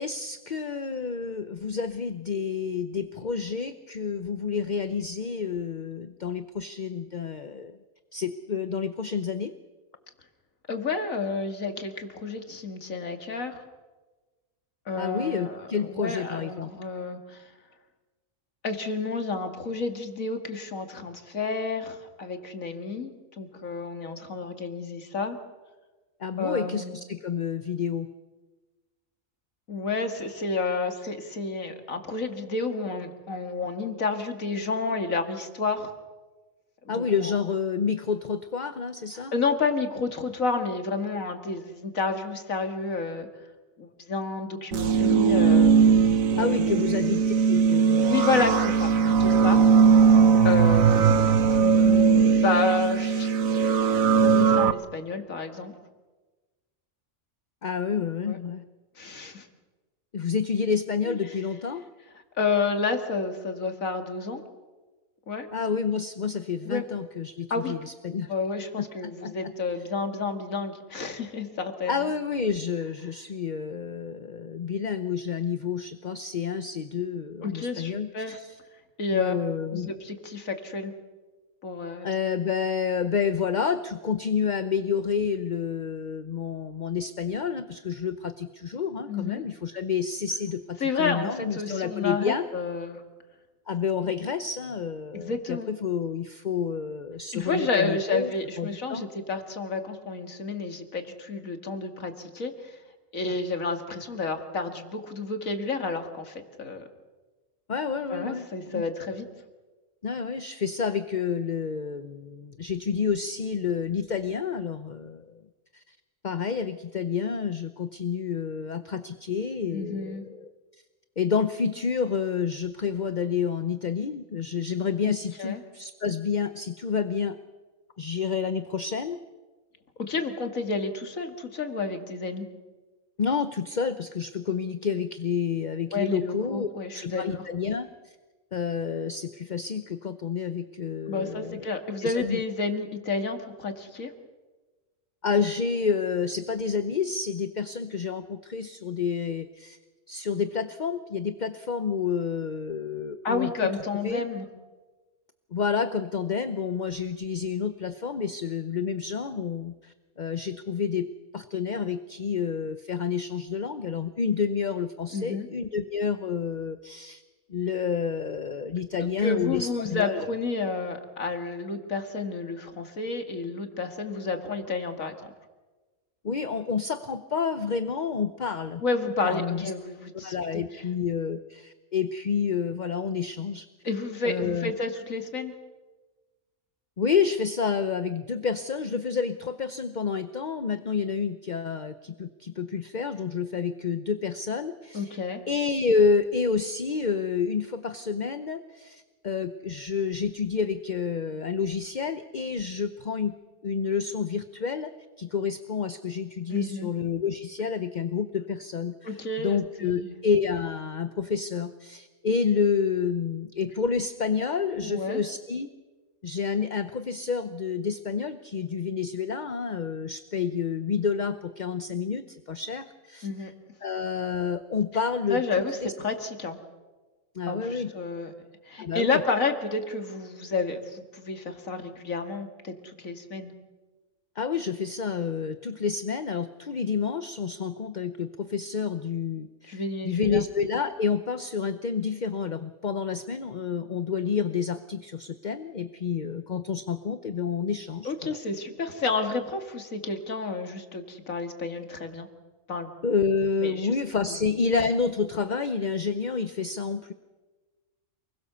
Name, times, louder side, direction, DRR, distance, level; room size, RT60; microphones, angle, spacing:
voice 1, 0.0-7.8 8.1-9.5 15.0-16.7 26.2-28.1 36.9-39.3 46.4-47.2 47.5-48.3 57.6-58.6 60.1-61.8 65.5-68.3 68.8-69.5 71.9-78.6 79.1-79.9 82.0-92.5 93.7-98.3 98.6-99.0 107.7-108.8 110.0-115.4 115.7-116.0 116.2-120.5 121.2-127.4 128.0-129.2 133.2-138.2 138.5-141.7 142.0-142.4 145.2-149.8 150.1-153.7 154.0-154.2 155.5-161.1 161.3-167.2 167.5-170.3 176.2-178.8 179.2-179.7 180.1-183.7 184.2-184.7 187.0-195.2 195.5-204.9 205.2-215.7 216.2-223.5 223.8-225.9 227.3-227.9 228.8-229.2 234.4-248.4 253.0-257.1, left 6 dB, 40° left, 10 dB, 0.8 m, -29 dB
voice 2, 10.7-13.6 14.9-17.5 18.6-25.4 26.4-26.9 29.7-35.9 36.9-37.3 39.1-43.3 43.8-45.8 46.3-46.8 48.1-49.6 50.4-53.3 54.1-55.7 58.2-58.4 59.0-59.5 61.1-61.2 62.4-64.4 65.3-65.5 66.6-66.8 67.5-67.7 68.3-72.1 77.4-78.4 79.0-79.3 79.7-80.9 81.6-82.1 89.1-89.4 90.8-93.0 95.1-95.7 97.3-102.8 103.1-106.9 108.1-109.3 119.7-120.2 125.0-125.6 130.0-132.5 135.9-137.5 141.1-144.1 153.2-154.5 165.1-165.5 169.0-175.3 178.8-180.3 183.8-185.5 194.9-195.4 206.5-206.9 209.0-210.1 214.8-215.2 223.2-223.5 225.3-226.6 227.5-228.3 228.7-233.5 239.7-240.4 248.0-252.3 252.7-252.9 253.6-253.9 254.3-254.4, left 4 dB, 85° left, 6 dB, 2.5 m, -30 dB
sound 1, 44.7-54.7, right 6 dB, 90° right, 1.4 m, -19 dB
28.0 x 21.5 x 6.9 m, 1.2 s
omnidirectional pair, 1.4 m